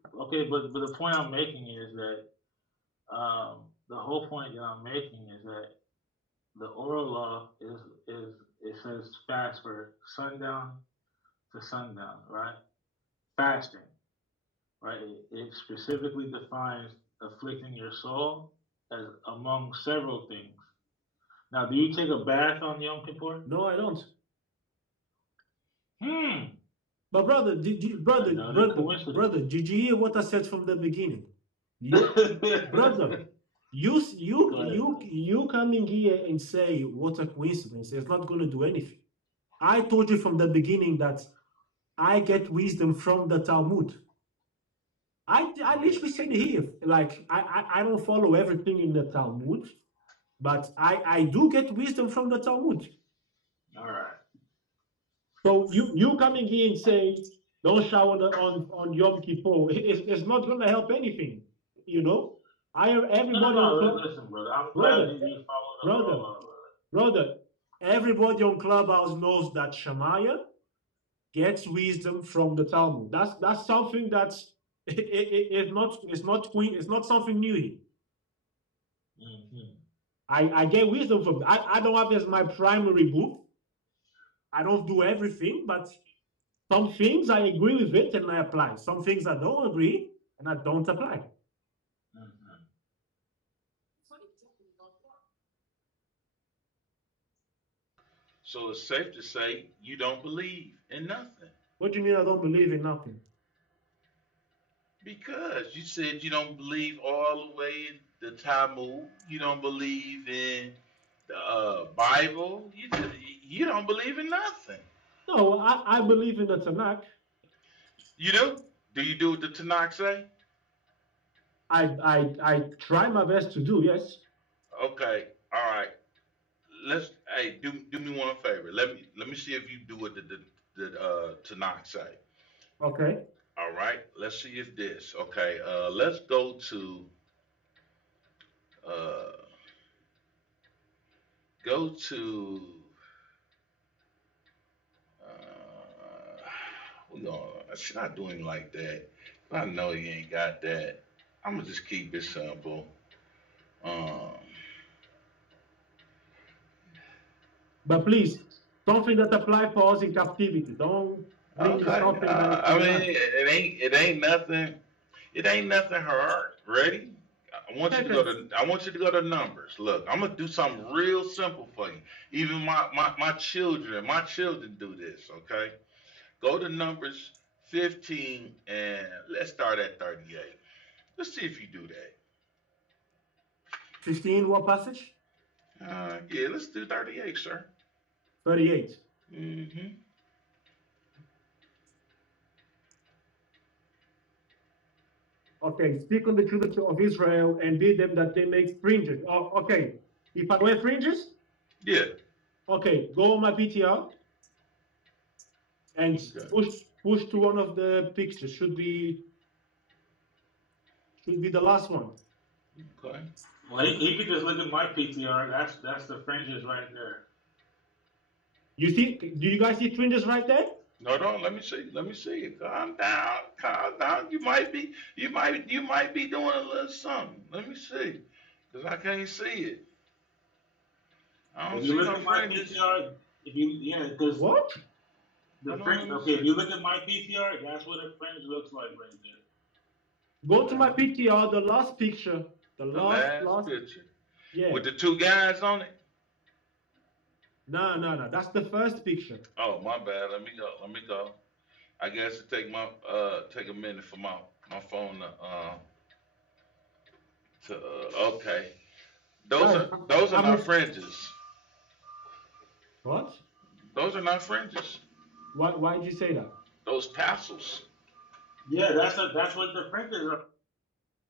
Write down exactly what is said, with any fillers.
Okay, but but the point I'm making is that um, the whole point that I'm making is that the oral law is is it says fast for sundown to sundown, right? Fasting, right? It, it specifically defines afflicting your soul as among several things. Now, do you take a bath on Yom Kippur? No, I don't. Hmm. But brother, did you, brother, brother, brother, did you hear what I said from the beginning? You, brother, you, you, you, you coming here and say what a coincidence. It's not going to do anything. I told you from the beginning that I get wisdom from the Talmud. I, I literally said here, like I, I, I don't follow everything in the Talmud, but I, I do get wisdom from the Talmud. All right. So you, you coming here and say, don't shower on, on, on Yom Kippur, it, it's not going to help anything, you know? I have everybody... No, no, on, listen, brother, I'm brother, glad you follow the brother, law, brother, brother, everybody on Clubhouse knows that Shemaiah gets wisdom from the Talmud. That's that's something that's it, it, it's not it's not it's not something new here. Mm-hmm. I, I get wisdom from I, I don't have it as my primary book. I don't do everything, but some things I agree with it and I apply. Some things I don't agree and I don't apply. Mm-hmm. So it's safe to say you don't believe in nothing. What do you mean I don't believe in nothing? Because you said you don't believe all the way in the Talmud. You don't believe in the uh, Bible. You just, you don't believe in nothing. No, I, I believe in the Tanakh. You do? Do you do what the Tanakh say? I, I, I try my best to do, yes. Okay, all right. Let's hey do do me one favor. Let me let me see if you do what the the, the uh, Tanakh say. Okay. All right. Let's see if this. Okay. Uh, let's go to. Uh, go to. Uh, we gonna. It's not doing like that. I know you ain't got that. I'm gonna just keep it simple. Um. But please, something that applies for us in captivity. Don't bring okay. something uh, that I mean, it, it ain't it ain't nothing. It ain't nothing hard. Ready? I want you to go to. I want you to go to Numbers. Look, I'm gonna do something real simple for you. Even my my my children, my children do this. Okay, go to Numbers fifteen and let's start at thirty-eight. Let's see if you do that. fifteen. What passage? Uh, yeah, let's do thirty-eight, sir. thirty-eight. Mm-hmm. Okay, speak on the children of Israel and bid them that they make fringes. Oh, okay. If I wear fringes? Yeah. Okay, go on my P T R and okay. push push to one of the pictures. Should be should be the last one. Okay. Well, he, he could just look at my P T R. That's that's the fringes right there. You see? Do you guys see fringes right there? No, no. Let me see. Let me see. Calm down. Calm down. You might be. You might. You might be doing a little something. Let me see, because I can't see it. I don't if see no fringes. P T R, if you yeah, because what? The fringe. Okay, if you look at my P T R, that's what a fringe looks like right there. Go to my P T R. The last picture. The, the last, last, last picture. Yeah. With the two guys on it? No, no, no. That's the first picture. Oh, my bad. Let me go. Let me go. I guess it take my uh take a minute for my my phone to uh to uh, okay. Those right. are those are I'm not a... fringes. What? Those are not fringes. Why why did you say that? Those tassels. Yeah, that's a, that's what the fringes are.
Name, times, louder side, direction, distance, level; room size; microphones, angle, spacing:
voice 1, 0.1-2.2 3.1-3.6 3.9-5.7 6.6-8.3 8.6-10.7 11.5-12.6 13.4-13.8 14.8-16.9 17.2-18.4 18.9-20.5 21.5-23.4 26.0-26.5 28.2-29.3 31.9-33.2 34.5-35.0 45.8-45.9 53.7-54.2 56.8-56.9 58.3-58.4 63.3-66.7 79.2-79.7 92.1-92.6 213.6-217.2 231.7-233.1 233.4-234.4 235.6-239.4 268.7-270.4, left 1 dB, 20° left, 2.3 m, -31 dB
voice 2, 23.5-24.0 27.1-28.9 29.1-31.2 31.8-32.1 32.7-33.1 33.7-38.8 39.6-41.1 42.0-43.9 45.3-49.6 50.4-52.8 55.4-57.2 57.6-61.4 61.9-62.2 62.7-64.0 64.7-65.3 65.8-66.2 66.9-67.3 67.8-70.4 71.3-74.4 75.0-77.7 80.3-83.3 84.5-85.8 86.7-90.0 90.4-91.2 101.8-103.1 115.3-116.9 121.7-124.2 132.8-133.1 157.8-158.4 158.9-161.2 161.6-163.0 167.9-168.2 184.0-185.1 188.5-188.8 195.6-199.9 200.3-201.2 202.7-204.0 206.0-209.1 211.3-212.1 218.8-220.6 234.4-234.6 240.4-242.4 242.8-243.6 244.5-244.8 247.7-249.4 259.6-259.8 260.3-260.6 263.0-263.2 265.5-266.5, right 3 dB, 80° right, 1.5 m, -25 dB
voice 3, 98.4-101.5 105.0-108.0 108.2-110.7 111.3-114.8 118.2-118.6 118.9-120.2 124.7-125.2 125.5-125.9 126.7-130.4 130.8-132.1 133.6-137.0 138.8-139.3 139.6-139.7 141.6-142.8 145.2-150.9 151.4-152.8 153.8-154.9 156.9-157.2 161.6-164.7 165.1-167.2 167.5-175.7 176.0-177.3 177.7-180.9 181.2-182.1 183.7-183.9 185.8-187.6 189.3-189.9 201.8-202.1 206.1-206.5 212.8-213.3 221.0-228.2 228.7-229.8 231.5-232.6 235.7-236.5 240.7-240.9 242.9-244.0 244.4-245.9 249.6-251.3 252.0-254.4 254.7-255.8 257.6-259.1 259.4-261.5 262.0-262.6 263.2-263.3 263.7-265.6 266.5-267.8 268.2-268.4, right 4 dB, 5° right, 3.0 m, -31 dB
15.5 x 6.4 x 3.2 m
head